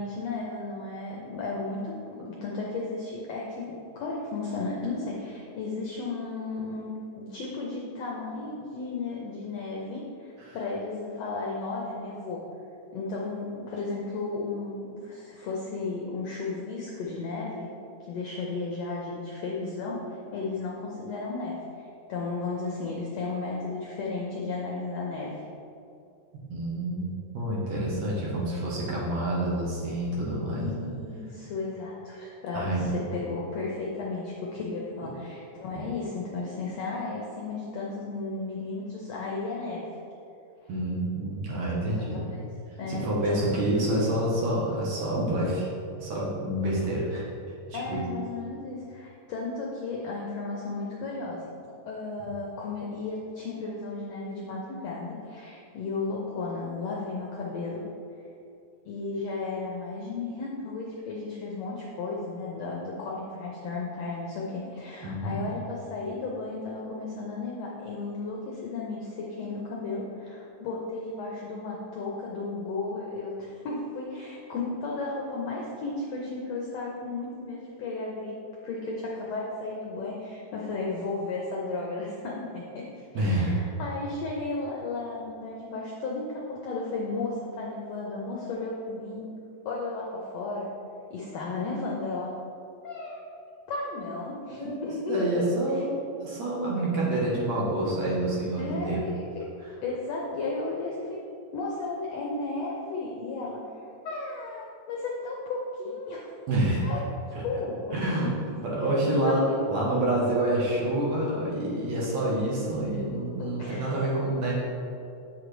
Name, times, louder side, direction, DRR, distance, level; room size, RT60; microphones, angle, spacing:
voice 1, 0.0-12.4 12.9-17.7 18.0-25.4 30.5-39.8 42.0-42.5 42.8-43.5 47.7-51.5 51.9-57.8 58.8-78.4 78.6-89.2 89.6-90.7 91.1-92.3 92.8-93.2 93.7-95.8 98.6-99.4 99.8-101.2 101.5-103.6 104.0-106.3 106.8-107.0 107.4-108.3 109.1-109.7 113.4-114.0, left 3 dB, 75° left, -3 dB, 1.5 m, -34 dB
voice 2, 26.5-30.9 32.5-32.9 35.7-35.9 40.7-42.3 42.7-45.7 46.0-47.2 47.7-48.1 65.0-65.4 83.1-83.5 94.0-94.1 94.5-94.7 95.1-99.1 99.6-99.7 106.5-106.8 107.3-107.4 107.9-108.3 108.6-114.5, right 1 dB, 60° right, -5 dB, 2.1 m, -28 dB
8.5 x 6.4 x 3.2 m, 2.6 s
omnidirectional pair, 3.9 m